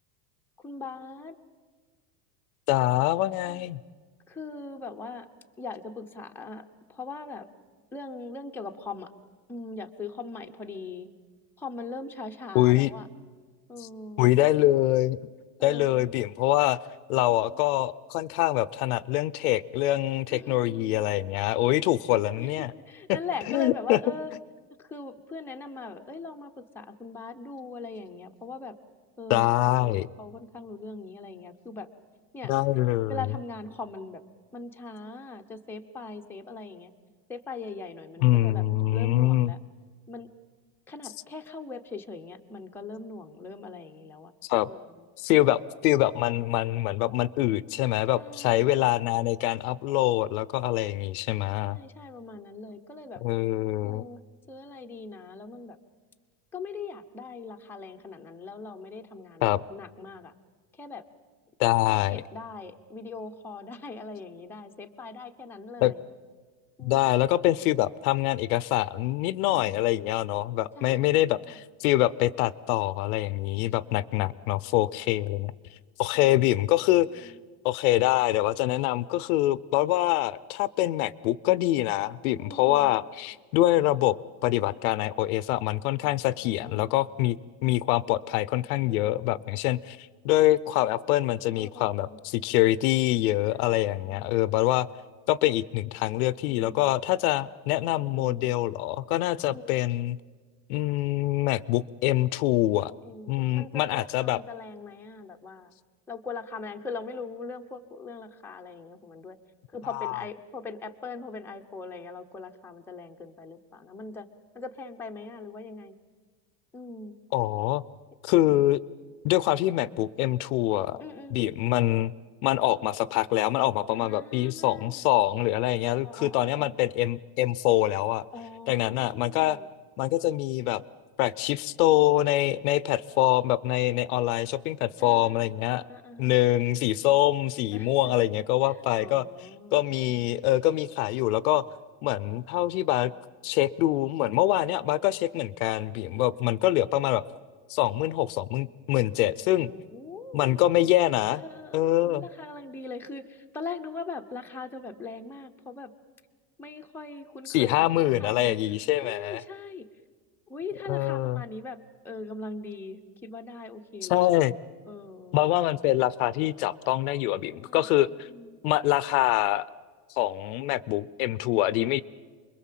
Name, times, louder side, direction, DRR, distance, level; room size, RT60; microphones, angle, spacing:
voice 1, 0.6-1.4 3.2-3.6 4.3-5.3 5.6-7.5 7.9-9.1 9.5-11.1 11.6-13.1 13.7-14.3 15.6-16.1 20.3-21.0 22.4-24.3 24.8-28.7 29.2-29.5 29.8-31.9 32.3-32.5 33.1-34.2 34.5-36.9 37.3-38.6 38.9-39.6 40.1-40.3 40.9-44.3 44.7-45.1 48.1-48.7 51.6-53.2 53.8-54.2 54.5-55.8 56.5-60.3 60.7-61.0 61.9-66.0 66.8-67.2 69.5-69.8 70.8-71.6 73.8-74.4 77.1-77.4 82.4-83.0 86.0-87.0 88.9-89.4 91.6-92.2 93.5-94.3 96.5-96.9 98.0-98.5 99.4-99.8 103.0-105.7 106.1-109.4 109.7-114.3 114.5-115.9 116.7-117.1 121.0-121.5 123.9-125.0 126.0-126.7 128.3-129.7 135.0-136.4 137.7-138.1 138.6-140.6 146.0-146.6 149.6-150.6 151.3-155.9 156.6-157.9 158.2-158.6 158.9-159.9 160.5-161.8 162.0-164.2 164.9-165.5 167.5-168.6, left 4 dB, 5° left, 2 dB, 0.7 m, -41 dB
voice 2, 2.7-3.8 12.5-12.9 14.2-15.2 15.6-16.8 17.1-22.7 23.5-24.0 29.3-30.1 32.5-33.2 38.2-39.5 44.4-44.7 45.2-51.8 53.2-54.0 59.4-59.6 61.6-62.2 65.8-65.9 66.8-75.5 76.0-77.3 77.6-87.4 87.6-94.9 95.3-100.2 100.7-102.9 103.3-104.4 110.0-110.1 117.3-117.8 118.2-118.8 119.2-121.0 121.3-122.1 122.4-128.2 128.7-129.6 130.0-130.8 131.2-135.8 136.2-139.2 139.7-141.6 142.0-143.1 143.4-147.2 147.7-149.7 150.3-151.4 151.7-152.2 157.5-159.4 160.9-161.4 164.1-164.5 165.3-168.3 168.6-169.7 170.2-172.0, left 16 dB, 65° left, 19 dB, 0.7 m, -24 dB
28.5 x 22.0 x 7.5 m, 1.5 s
supercardioid pair, 160°, 47 cm